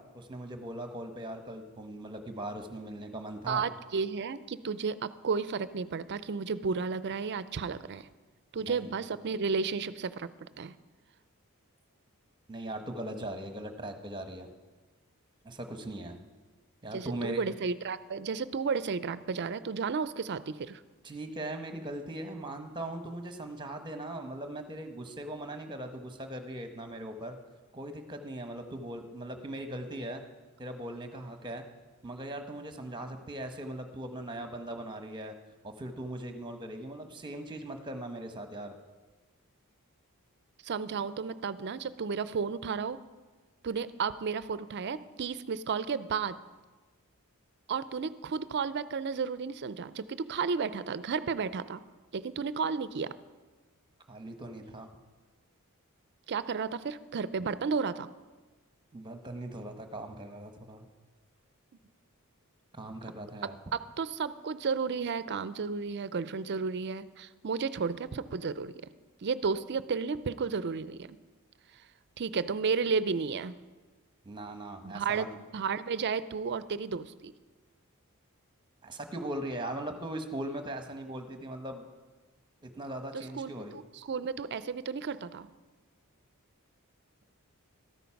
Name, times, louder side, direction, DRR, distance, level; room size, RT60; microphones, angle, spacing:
voice 1, 0.0-3.6 8.6-8.9 12.5-14.5 15.4-16.3 16.8-17.5 21.0-27.4 27.7-30.3 30.6-31.6 32.0-35.3 35.6-38.7 54.1-54.9 58.9-60.9 62.7-63.5 74.2-75.3 78.8-81.9 82.6-83.8, right 1 dB, 20° right, 6 dB, 1.0 m, -40 dB
voice 2, 3.5-8.1 8.5-10.7 16.9-20.8 40.6-43.0 43.6-46.4 47.7-51.8 52.1-53.1 56.3-58.1 63.7-68.9 69.2-71.2 72.2-73.5 74.8-75.3 75.5-77.3 83.1-85.5, right 5 dB, 50° right, 15 dB, 0.4 m, -33 dB
13.0 x 9.3 x 5.8 m, 1.3 s
head